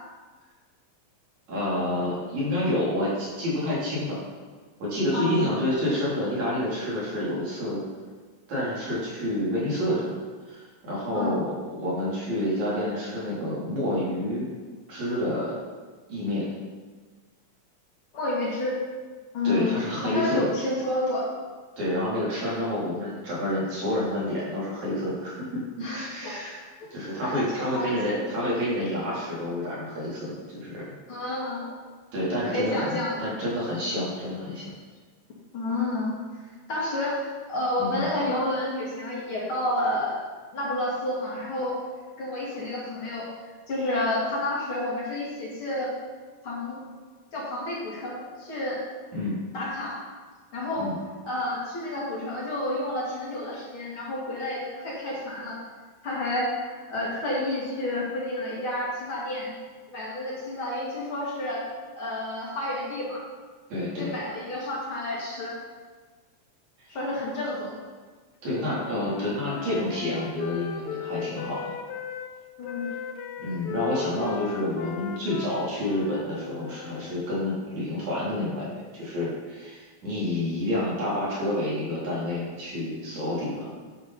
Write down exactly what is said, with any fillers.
呃，应该有，我记记不太清了。我记得最印象最最深的意大利的吃的是有一次带上是去威尼斯的时候，然后嗯我们去一家店吃那个墨鱼汁的意面，墨鱼汁，对，它是嗯，好黑色的，像有听说过。对，然后那个吃完之后，我们整个人所有人的脸都是黑色的，就是它会它会给你的它会给你的牙齿都染成黑色的，就是啊，对，但是可以真的很想象。但真的很香，真的很香。嗯，当时呃，我们那个游轮旅行也到了那不勒斯嘛，然后跟我一起那个朋友，就是他当时我们是一起去庞叫庞贝古城去嗯打卡，然后嗯呃去那个古城就用了挺久的时间，然后回来也快开船了，他还呃特意去附近的一家披萨店买了那个披萨，因为听说是呃发源地嘛。就对对买了一个上船来吃，说是很正宗。对，那呃对，那这种体验我觉得应该还挺好的。嗯嗯，让我想到就是我们最早去日本的时候是还是跟旅行团的那种感觉，就是你以一辆大巴车为一个单位去所有地方，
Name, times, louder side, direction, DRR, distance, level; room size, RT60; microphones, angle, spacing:
voice 1, 1.5-4.2 4.8-7.8 8.5-10.1 10.5-14.5 14.9-15.5 16.1-16.5 19.4-20.5 21.8-26.6 26.9-30.9 32.1-34.7 37.8-38.1 49.1-49.4 50.8-51.0 63.7-64.2 68.4-71.6 73.4-83.7, left 1 dB, 70° right, -8 dB, 4.8 m, -29 dB
voice 2, 5.1-5.5 11.1-11.4 18.1-18.8 19.3-19.8 20.0-21.3 25.8-26.3 27.0-28.3 31.1-31.7 32.5-33.2 35.5-36.1 36.7-40.2 40.5-41.8 42.2-45.9 46.4-46.8 47.3-48.8 49.5-50.0 50.5-50.9 51.3-55.6 56.0-59.5 59.9-61.6 62.0-63.2 64.0-65.6 66.9-67.8 72.6-72.9, left 1 dB, 45° left, -4 dB, 2.8 m, -30 dB
Wind instrument woodwind instrument, 68.5-72.3 72.6-77.2, left 7 dB, 80° left, 1.3 m, -37 dB
11.0 x 8.6 x 4.2 m, 1.4 s
omnidirectional pair, 3.3 m